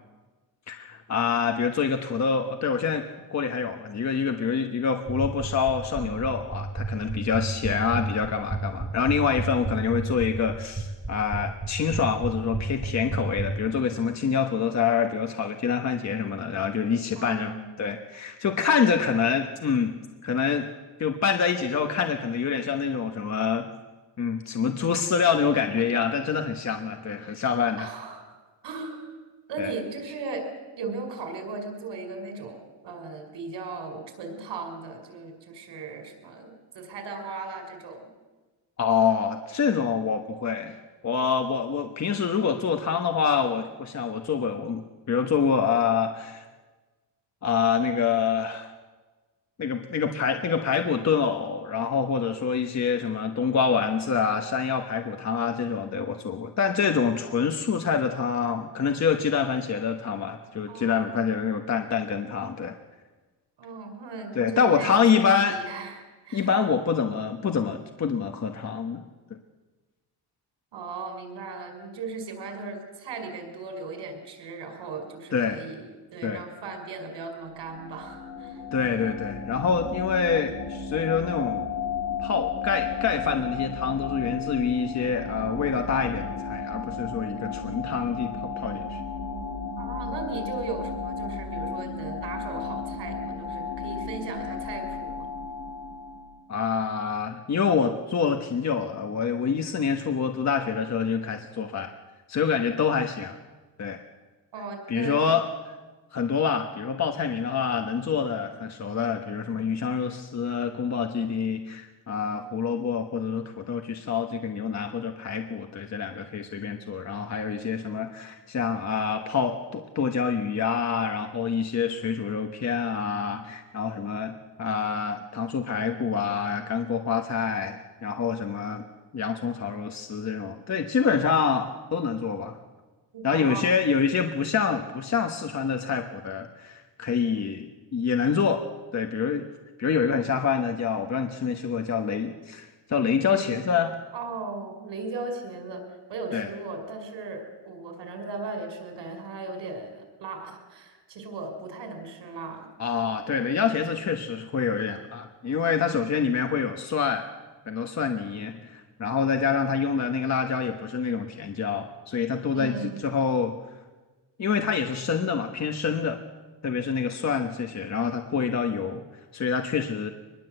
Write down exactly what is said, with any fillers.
啊，比如做一个土豆，对，我现在锅里还有一个一个，比如一个胡萝卜烧烧牛肉啊，它可能比较咸啊，比较干嘛干嘛。然后另外一份我可能就会做一个啊、清爽或者说偏甜口味的，比如做个什么青椒土豆丝儿，比如炒个鸡蛋番茄什么的，然后就一起拌着。对，就看着可能嗯，可能就拌在一起之后，看着可能有点像那种什么嗯什么猪饲料那种感觉一样，但真的很香的，对，很下饭的。那你对。就是有没有考虑过，就做一个那种呃比较纯汤的，就就是什么紫菜蛋花啦这种？哦，这种我不会。我我我平时如果做汤的话，我我想我做过，我比如做过啊啊、那个那个那个排那个排骨炖藕，然后或者说一些什么冬瓜丸子啊、山药排骨汤啊这种，对我做过。但这种纯素菜的汤，可能只有鸡蛋番茄的汤吧，就鸡蛋番茄的那种蛋蛋羹汤，对。哦，那你对，但我汤一这个很厉般害。一般我不怎么不怎么不怎么喝汤的。对。哦，明白了，你就是喜欢就是菜里面多留一点汁，然后就是可对以对对让饭变得不要那么干吧。对对对，然后因为所以说那种泡盖盖饭的那些汤都是源自于一些呃味道大一点的菜，而不是说一个纯汤地泡泡进去。啊，那你就有什么就是比如说你的拿手好菜吗？就是可以分享一下菜谱吗？啊，因为我做了挺久了，我我一四年出国读大学的时候就开始做饭，所以我感觉都还行。对。哦，比如那说很多吧，比如说报菜名的话，能做的很熟的，比如什么鱼香肉丝、宫保鸡丁啊、胡萝卜或者说土豆去烧这个牛腩或者排骨，对，这两个可以随便做。然后还有一些什么像啊、泡剁剁椒鱼呀、然后一些水煮肉片啊，然后什么啊、糖醋排骨啊、干锅花菜，然后什么洋葱炒肉丝这种，对，基本上都能做吧。然后有些哇，有一些不像不像四川的菜谱的，可以也能做。对，比如比如有一个很下饭的叫，我不知道你吃没吃过，叫雷叫雷椒茄子啊。哦，雷椒茄子我有吃对。过，但是我反正是在外面吃的，感觉它有点辣。其实我不太能吃辣。啊，对，雷椒茄子确实会有一点辣，因为它首先里面会有蒜，很多蒜泥，然后再加上它用的那个辣椒也不是那种甜椒，所以它剁在一起之嗯，后，因为它也是生的嘛，偏生的，特别是那个蒜这些，然后它过一道油，所以它确实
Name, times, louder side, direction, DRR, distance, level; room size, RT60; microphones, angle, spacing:
voice 1, 0.7-20.0 20.2-20.7 21.0-23.7 24.2-27.9 29.6-29.7 38.8-40.7 41.0-46.4 47.4-48.7 49.6-62.8 64.3-65.6 66.3-69.0 69.3-69.4 75.3-75.6 76.2-76.4 78.7-81.7 82.2-89.0 96.5-101.9 102.3-103.4 103.8-104.0 104.9-105.5 106.1-128.8 129.1-132.6 133.2-138.6 138.9-139.4 139.8-143.9 146.3-146.5 152.8-157.3 157.7-162.7 163.0-163.6 164.4-166.2 166.6-169.0 169.3-170.1, left 6 dB, 40° left, 5 dB, 1.3 m, -26 dB
sound 1, 5.1-13.5, right 4 dB, 15° right, 1.4 m, -30 dB
voice 2, 17.1-17.8 27.8-28.3 28.6-29.1 29.5-38.1 60.7-61.2 63.6-66.7 70.7-78.6 89.8-95.3 104.5-105.2 133.1-133.7 143.3-143.6 144.1-152.7 162.5-163.0, right 3 dB, 75° right, 5 dB, 5.4 m, -37 dB
sound 2, 77.5-96.4, left 6 dB, 65° left, 3.3 m, -34 dB
23.5 x 21.0 x 8.0 m, 1.3 s
cardioid pair, 140°, 43 cm